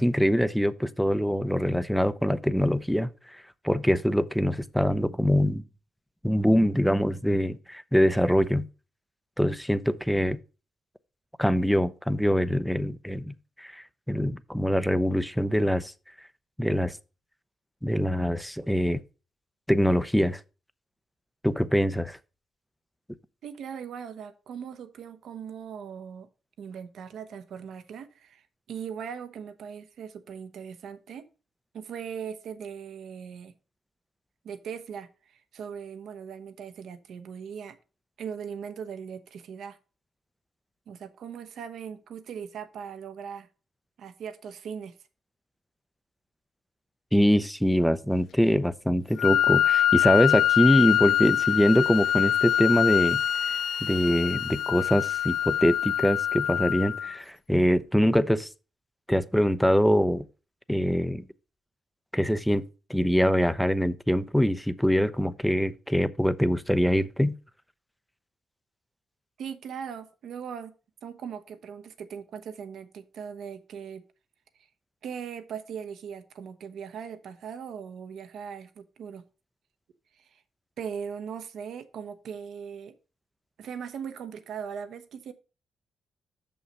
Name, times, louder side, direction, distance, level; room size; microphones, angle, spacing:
voice 1, 0.0-3.1 3.6-5.6 6.2-8.7 9.4-10.4 11.4-15.9 16.6-17.0 17.8-19.0 19.7-20.4 21.4-22.2 47.1-58.5 59.1-60.3 60.7-61.2 62.1-62.6 62.9-67.3, equal, ahead, 0.6 m, -24 dB
voice 2, 23.4-26.3 26.6-31.2 31.7-33.5 34.4-37.8 38.2-39.8 40.9-43.5 44.0-45.0 69.4-70.7 71.0-74.0 74.5-74.7 75.0-79.2 80.1-80.4 80.8-82.9 83.6-85.3, right 7 dB, 75° right, 0.9 m, -39 dB
Wind instrument woodwind instrument, 49.2-57.1, left 10 dB, 70° left, 0.4 m, -24 dB
6.5 x 5.6 x 5.5 m
cardioid pair, 75°, 0 cm